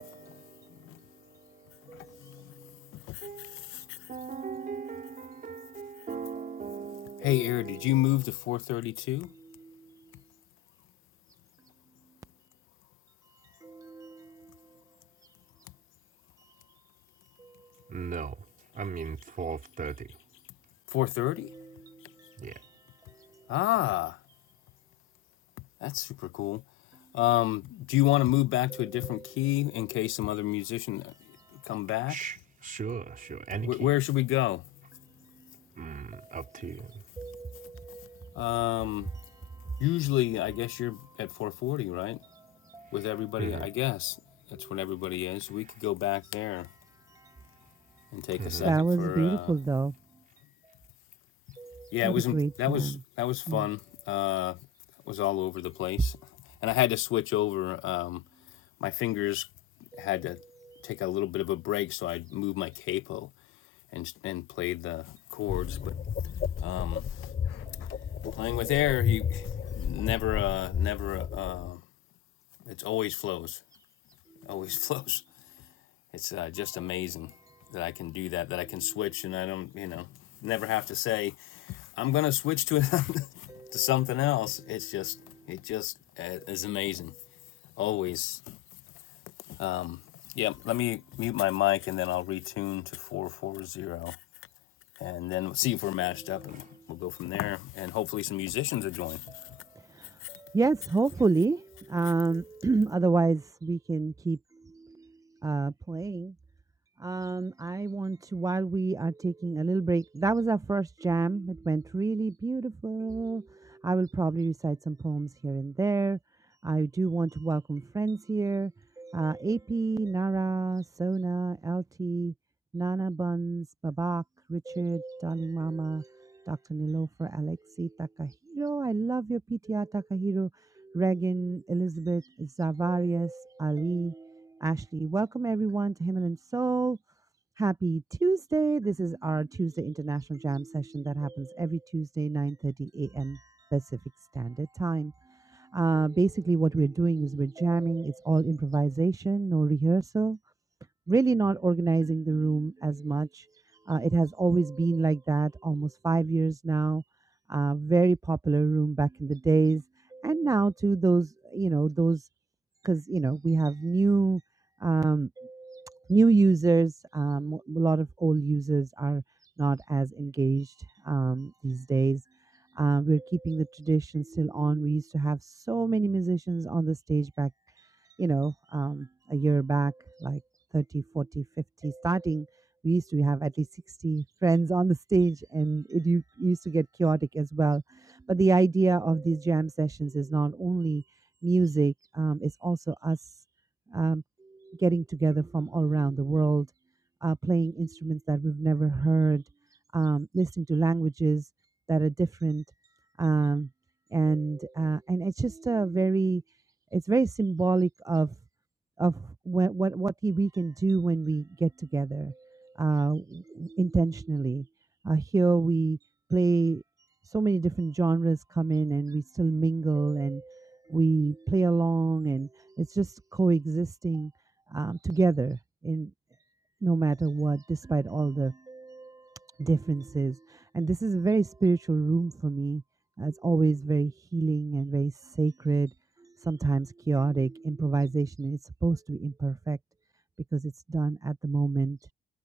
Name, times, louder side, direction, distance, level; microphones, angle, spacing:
voice 1, 0.0-0.8 1.2-2.0 3.2-3.7 4.1-7.9 17.9-18.4 18.7-20.1 22.4-22.6 32.1-32.4 32.6-33.9 35.7-37.0 43.4-43.7 48.4-48.8, right 6 dB, 45° right, 3.6 m, -38 dB
voice 2, 1.9-2.7 3.1-4.0 7.2-9.3 20.9-21.5 23.5-24.2 25.8-26.6 27.1-31.1 31.5-32.2 33.6-34.7 38.4-39.1 39.8-42.2 42.9-44.2 44.5-46.7 48.1-48.7 49.0-49.5 51.9-54.6 55.1-56.2 56.6-58.2 58.8-59.5 60.0-60.4 60.8-63.3 63.9-71.8 72.7-73.6 74.4-75.2 76.1-77.3 77.7-80.1 80.4-85.2 85.5-87.2 87.8-88.6 89.5-94.2 95.0-99.6 100.2-100.3, left 15 dB, 85° left, 0.8 m, -30 dB
voice 3, 13.6-14.3 29.0-29.2 32.9-33.0 37.2-38.1 42.0-42.1 42.7-42.9 43.6-43.7 44.5-44.7 48.6-49.9 51.6-53.0 53.5-53.7 59.9-60.1 68.7-68.8 83.5-83.9 99.3-99.4 100.0-104.4 105.4-106.3 107.0-113.4 113.8-116.2 116.6-118.7 119.0-122.3 122.7-124.2 124.5-126.1 126.5-130.5 130.9-134.3 134.6-137.0 137.6-143.4 143.7-143.8 144.4-145.1 145.7-150.4 151.1-153.5 153.9-157.0 157.5-159.8 160.1-162.2 162.8-164.4 164.8-169.2 169.6-170.7 171.0-172.2 172.8-177.5 178.2-179.9 180.2-180.4 180.7-181.4 181.8-182.5 182.8-183.7 184.0-191.0 191.4-193.2 193.9-194.2 194.7-196.7 197.2-199.4 199.9-201.4 201.9-202.6 203.2-203.7 204.1-206.4 206.9-208.3 209.0-209.1 209.5-212.3 212.8-214.6 215.0-216.0 216.3-216.8 217.3-220.6 220.9-222.5 222.8-224.3 224.7-225.6 225.8-226.1 226.8-229.2 229.6-232.8 233.2-235.1 235.4-235.9 236.4-239.8 240.5-242.0, right 3 dB, 15° right, 0.4 m, -27 dB
sound 1, 65.5-71.7, left 7 dB, 55° left, 2.7 m, -32 dB
cardioid pair, 90°, 20 cm